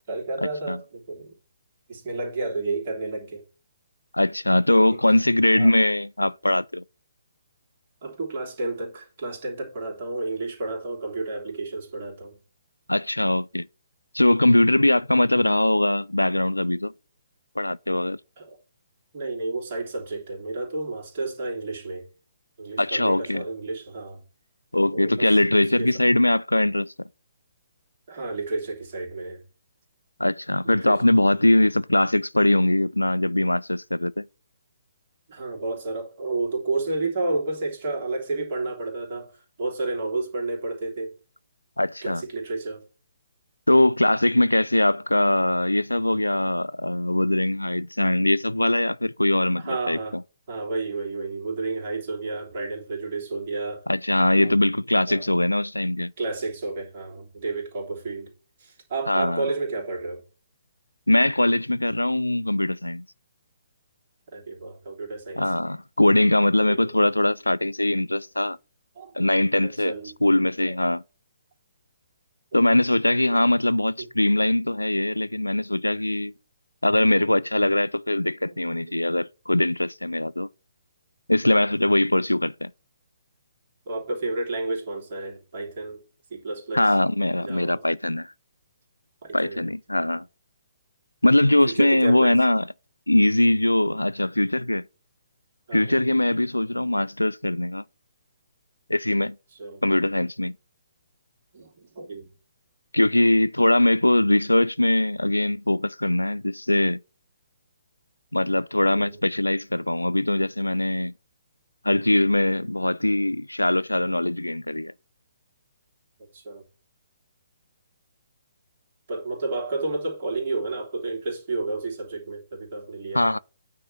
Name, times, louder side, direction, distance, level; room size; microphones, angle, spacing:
voice 1, 0.1-1.4 1.9-3.4 5.6-5.7 8.0-12.4 14.8-14.9 18.4-18.6 19.1-22.1 22.6-24.2 24.9-25.3 25.5-25.9 28.1-29.4 30.6-31.0 35.3-41.2 42.0-42.8 49.5-50.2 50.5-53.9 54.4-54.5 55.1-55.2 56.2-58.3 58.6-60.2 64.3-65.4 66.7-66.9 68.9-69.2 69.6-70.1 70.7-70.8 74.0-74.1 78.4-79.1 83.9-86.0 86.3-86.9 87.4-87.8 89.2-89.6 90.0-90.2 91.7-92.4 93.8-93.9 95.7-96.1 99.5-99.8 101.5-102.3 108.9-109.2 116.2-116.6 119.1-123.3, right 3 dB, 40° right, 3.2 m, -31 dB
voice 2, 4.1-6.8 12.9-13.7 14.1-16.9 17.6-18.2 22.8-23.4 24.7-26.9 30.2-34.3 41.8-42.2 43.7-50.2 53.9-56.1 59.1-59.5 61.1-63.0 65.4-68.6 69.2-69.9 70.2-71.0 72.5-76.3 76.8-80.5 81.3-82.7 86.7-88.3 89.3-90.3 91.2-92.6 93.1-94.9 95.7-97.8 98.9-99.4 99.8-100.5 102.9-107.0 108.3-111.1 111.8-114.9 123.1-123.4, left 1 dB, 85° left, 0.3 m, -21 dB
9.4 x 3.5 x 5.7 m
figure-of-eight pair, 135°, 0 cm